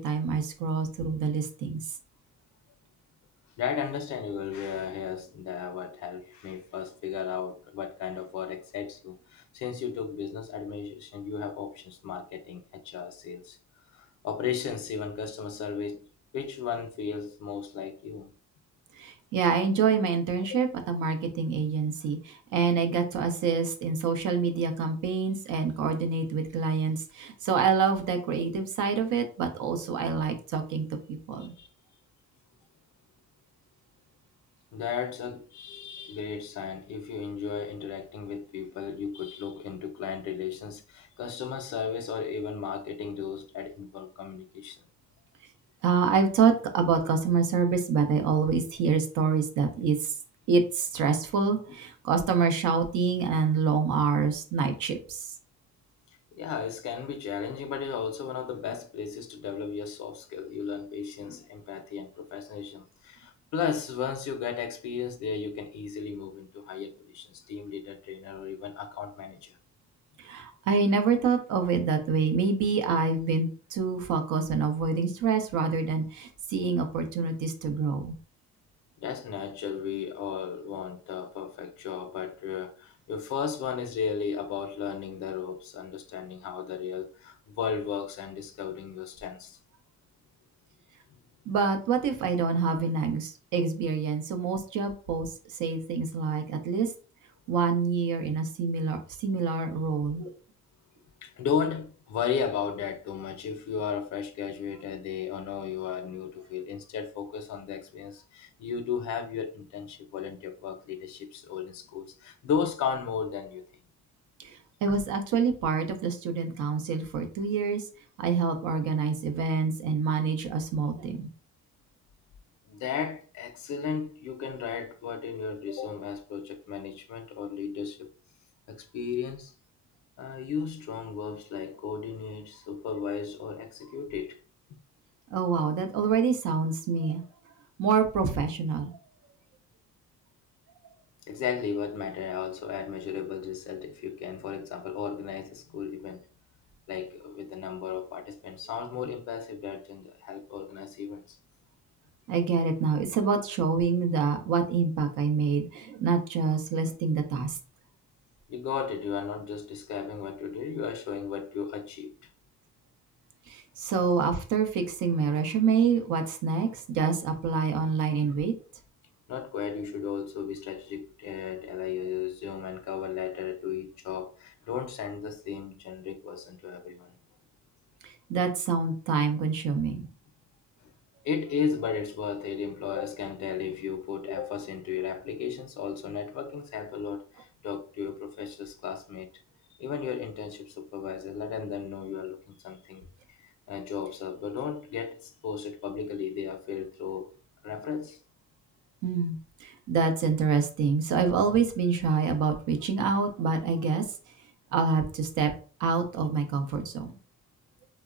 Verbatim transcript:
time I scroll through the listings. That understandable. Uh, here's the, what helped me first figure out what kind of work excites you. Since you took business administration, you have options: marketing, H R, sales, operations, even customer service. Which one feels most like you? Yeah, I enjoyed my internship at a marketing agency, and I got to assist in social media campaigns and coordinate with clients. So I love the creative side of it, but also I like talking to people. That's a great sign. If you enjoy interacting with people, you could look into client relations, customer service, or even marketing roles that involve communication. Uh, I've thought about customer service, but I always hear stories that it's it's stressful, customer shouting and long hours, night shifts. Yeah, it can be challenging, but it's also one of the best places to develop your soft skills. You learn patience, empathy, and professionalism. Plus, once you get experience there, you can easily move into higher positions, team leader, trainer, or even account manager. I never thought of it that way. Maybe I've been too focused on avoiding stress rather than seeing opportunities to grow. That's natural. We all want the perfect job, but uh, your first one is really about learning the ropes, understanding how the real world works, and discovering your strengths. But what if I don't have enough ex- experience? So most job posts say things like at least one year in a similar similar role. Don't worry about that too much. If you are a fresh graduate, uh, they or know you are new to field. Instead, focus on the experience. You do have your internship, volunteer work, leaderships, role in schools. Those count more than you think. I was actually part of the student council for two years. I helped organize events and manage a small team. That excellent. You can write what in your resume as project management or leadership experience. Uh, use strong verbs like coordinate, supervise, or execute it. Oh wow, that already sounds me more professional. Exactly what matter. I also add measurable result if you can. For example, organize a school event like with a number of participants. Sounds more impressive than just help organize events. I get it now. It's about showing the what impact I made, not just listing the task. You got it. You are not just describing what you did. You are showing what you achieved. So after fixing my resume, what's next? Just apply online and wait. Not quite. You should also be strategic. Uh, tailor your resume and cover letter to each job. Don't send the same generic version to everyone. That sounds time consuming. It is, but it's worth it. Employers can tell if you put efforts into your applications. Also, networking help a lot. Talk to your professor's classmate, even your internship supervisor. Let them know you are looking something uh, jobs up, but don't get posted publicly. They are filled through reference. Hmm, that's interesting. So I've always been shy about reaching out, but I guess I'll have to step out of my comfort zone.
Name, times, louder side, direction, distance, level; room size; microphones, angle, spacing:
voice 1, 0.0-1.8 19.0-31.5 45.8-50.0 50.5-55.2 70.2-78.1 91.5-95.3 95.6-96.9 97.5-100.3 114.8-117.8 118.2-121.3 135.3-137.2 137.8-138.9 152.3-157.5 163.5-168.5 178.3-180.0 199.0-204.0 204.7-205.5 205.8-207.1, right 5 dB, 80° right, 0.6 m, -26 dB
voice 2, 3.6-13.6 13.9-16.1 16.3-18.3 20.5-20.6 31.4-31.7 34.7-44.8 56.3-69.6 79.0-89.6 101.2-113.7 122.7-128.1 128.7-129.5 130.2-134.4 134.7-134.8 141.3-146.3 146.9-151.4 158.5-162.1 169.3-177.1 181.2-189.3 189.8-193.4 193.7-197.3 197.6-198.2, left 7 dB, 70° left, 0.5 m, -35 dB
2.8 x 2.0 x 2.4 m
cardioid pair, 90°, 30 cm